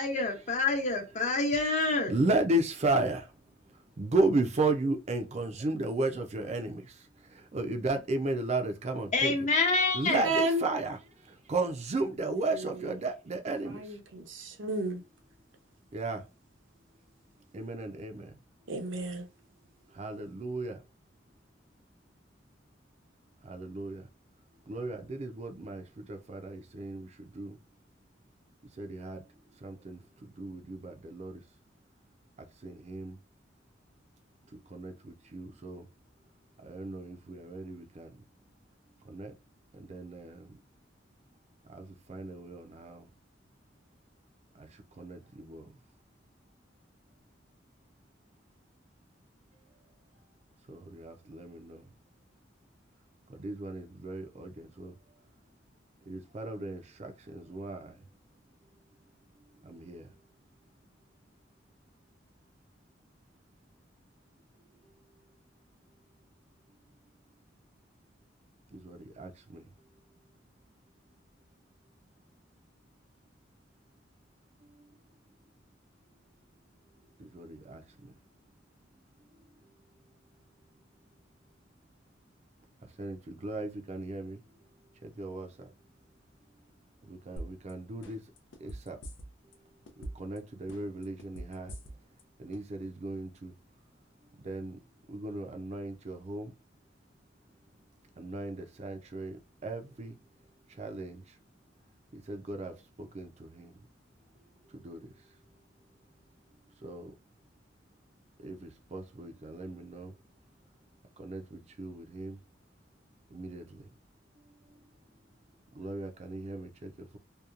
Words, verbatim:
Fire, fire, fire. Let this fire go before you and consume the words of your enemies. Oh, if that amen is loud, come on. Amen. Let this fire consume the words of your the, the enemies. Consume. Yeah. Amen and amen. Amen. Hallelujah. Hallelujah. Gloria, this is what my spiritual father is saying we should do. He said he had something to do with you, but the Lord is asking him to connect with you. So I don't know if we are ready, we can connect. And then um, I have to find a way on how I should connect you both. So you have to let me know. But this one is very urgent. So it is part of the instructions why I'm here. This is what he asked me. This is what he asked me. I sent it to Gloria. If you can hear me, check your WhatsApp. We can we can do this ASAP. We connect to the revelation he had, and he said he's going to. Then we're going to anoint your home, anoint the sanctuary. Every challenge, he said God have spoken to him to do this. So if it's possible, you can let me know. I connect with you with him immediately. Gloria, can you hear me? Check your phone.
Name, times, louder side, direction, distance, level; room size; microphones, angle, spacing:
voice 1, 0.0-2.1 9.1-10.2, left 3 dB, 40° left, 0.7 m, -27 dB
voice 2, 1.9-3.3 3.7-9.5 9.7-14.0 15.9-16.2 17.5-18.4 19.9-20.8 23.4-24.1 24.7-27.6 28.8-29.2 29.6-31.4 32.4-33.2 34.7-35.9 36.6-38.2 39.0-39.3 39.7-40.5 41.7-43.1 44.6-45.7 50.7-51.9 53.3-54.9 56.1-58.0 59.6-60.1 68.7-69.7 77.2-78.1 83.0-84.4 85.0-85.7 87.1-88.2 88.6-89.0 90.0-91.7 92.4-93.5 94.4-94.8 95.1-96.5 98.2-100.2 100.8-101.2 102.1-103.7 104.7-105.1 106.8-107.1 108.4-110.1 111.2-112.4 113.3-113.9 115.7-117.2, right 2 dB, 35° right, 0.4 m, -35 dB
voice 3, 10.2-10.6 13.8-15.0 18.7-19.3, right 2 dB, 85° right, 0.6 m, -31 dB
sound 1, 87.4-87.7 88.0-89.5 89.9-90.4 90.7-92.2 92.5-92.6, right 1 dB, 85° left, 0.5 m, -42 dB
2.7 x 2.2 x 2.4 m
head